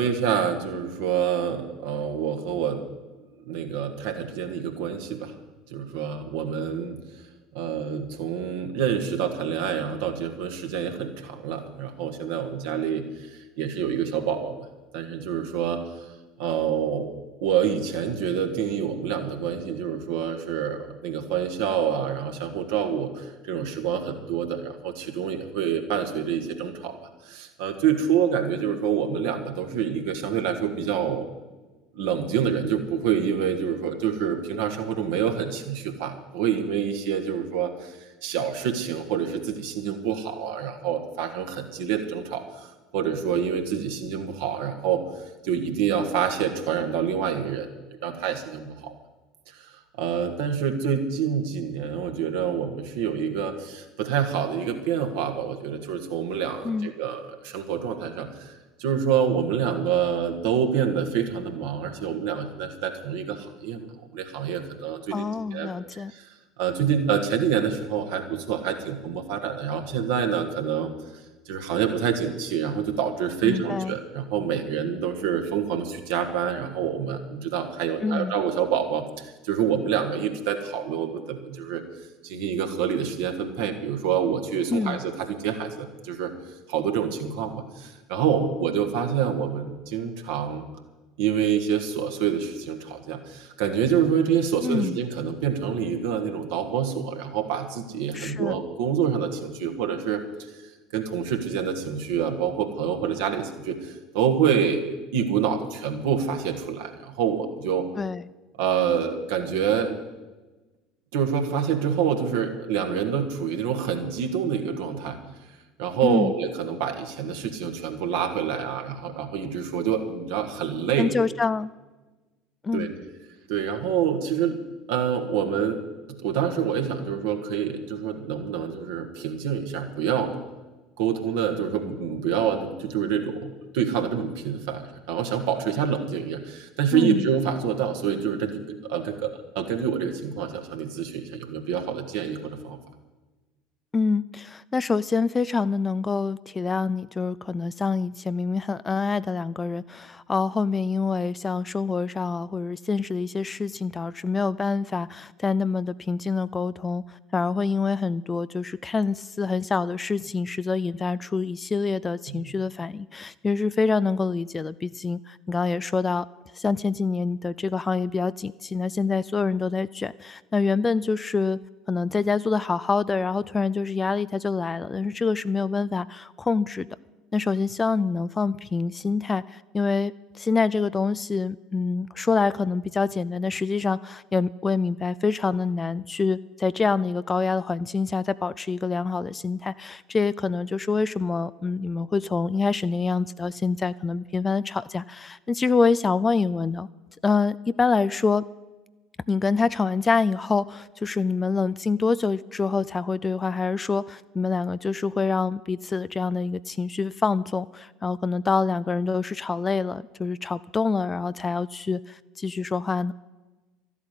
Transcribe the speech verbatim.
说一下，就是说，呃，我和我那个太太之间的一个关系吧。就是说，我们呃从认识到谈恋爱，然后到结婚，时间也很长了。然后现在我们家里也是有一个小宝宝了。但是就是说，呃，我以前觉得定义我们俩的关系，就是说是那个欢笑啊，然后相互照顾这种时光很多的，然后其中也会伴随着一些争吵吧。呃，最初我感觉就是说，我们两个都是一个相对来说比较冷静的人，就不会因为就是说，就是平常生活中没有很情绪化，不会因为一些就是说小事情或者是自己心情不好啊，然后发生很激烈的争吵，或者说因为自己心情不好，然后就一定要发泄传染到另外一个人，让他也心情不好。呃，但是最近几年，我觉得我们是有一个不太好的一个变化吧。我觉得就是从我们俩这嗯个生活状态上，就是说我们两个都变得非常的忙，而且我们两个现在是在同一个行业嘛。我们这行业可能最近几哦，年，了解。呃，最近呃前几年的时候还不错，还挺蓬勃发展的。然后现在呢，可能就是行业不太景气，然后就导致非常卷，明白。然后每个人都是疯狂的去加班，然后我们你知道还有还要照嗯顾小宝宝，就是我们两个一直在讨论我们怎么就是进行一个合理的时间分配，比如说我去送孩嗯子，他去接孩子，就是好多这种情况吧。然后我就发现我们经常因为一些琐碎的事情吵架，感觉就是说这些琐碎的事嗯，情可能变成了一个那种导火索，然后把自己很是，多工作上的情绪，或者是跟同事之间的情绪啊，包括朋友或者家里的情绪，都会一股脑的全部发泄出来。然后我们就对，呃感觉就是说发泄之后，就是两个人都处于那种很激动的一个状态，然后嗯，也可能把以前的事情全部拉回来啊，然后然后一直说，就你知道很那累。就像对，嗯对，然后其实，呃，我们我当时我也想，就是说可以，就是说能不能就是平静一下，不要沟通的，就是说嗯，不要就就是这种对抗的这么频繁，然后想保持一下冷静一样，但是一直嗯。无法做到，所以就是根据呃这个呃根据我这个情况，想向你咨询一下有没有比较好的建议或者方法。嗯，那首先非常的能够体谅你，就是可能像以前明明很恩爱的两个人，呃，后面因为像生活上啊，或者是现实的一些事情，导致没有办法再那么的平静的沟通，反而会因为很多就是看似很小的事情，实则引发出一系列的情绪的反应，也是非常能够理解的。毕竟你刚刚也说到，像前几年你的这个行业比较景气，那现在所有人都在卷，那原本就是可能在家做的好好的，然后突然就是压力它就来了，但是这个是没有办法控制的。那首先希望你能放平心态，因为心态这个东西，嗯，说来可能比较简单，但实际上也我也明白非常的难去在这样的一个高压的环境下再保持一个良好的心态。这也可能就是为什么，嗯，你们会从一开始那个样子到现在可能频繁的吵架。那其实我也想问一问的，呃，一般来说，你跟他吵完架以后，就是你们冷静多久之后才会对话？还是说你们两个就是会让彼此的这样的一个情绪放纵，然后可能到两个人都是吵累了，就是吵不动了，然后才要去继续说话呢？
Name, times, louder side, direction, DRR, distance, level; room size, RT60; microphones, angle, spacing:
voice 1, 0.0-2.8 3.5-5.3 5.7-7.0 7.5-14.7 14.9-15.8 16.4-27.0 27.2-31.3 31.9-45.0 45.4-47.7 48.0-48.9 49.6-49.7 50.0-58.5 58.8-65.7 66.1-66.3 66.6-70.9 71.5-81.8 82.2-86.3 86.7-90.6 91.2-100.2 100.9-107.9 108.6-110.0 111.1-115.2 115.8-121.1 122.7-122.9 123.5-124.6 124.9-130.3 131.0-142.8 162.3-162.4, right 8 dB, 65° right, 5 dB, 1.6 m, -27 dB
voice 2, 65.1-66.1 73.4-73.9 78.0-78.3 84.7-85.0 94.6-95.0 98.1-98.6 108.0-108.2 116.0-116.3 121.0-121.7 122.6-122.9 136.9-137.3 143.9-157.0 157.3-166.3 166.6-171.6 171.9-176.9 177.3-180.1 180.4-196.9 197.2-198.5 199.3-212.0 212.4-213.1, left 4 dB, 20° left, 17 dB, 0.4 m, -26 dB
13.0 x 8.2 x 9.8 m, 1.2 s
figure-of-eight pair, 65°, 0 cm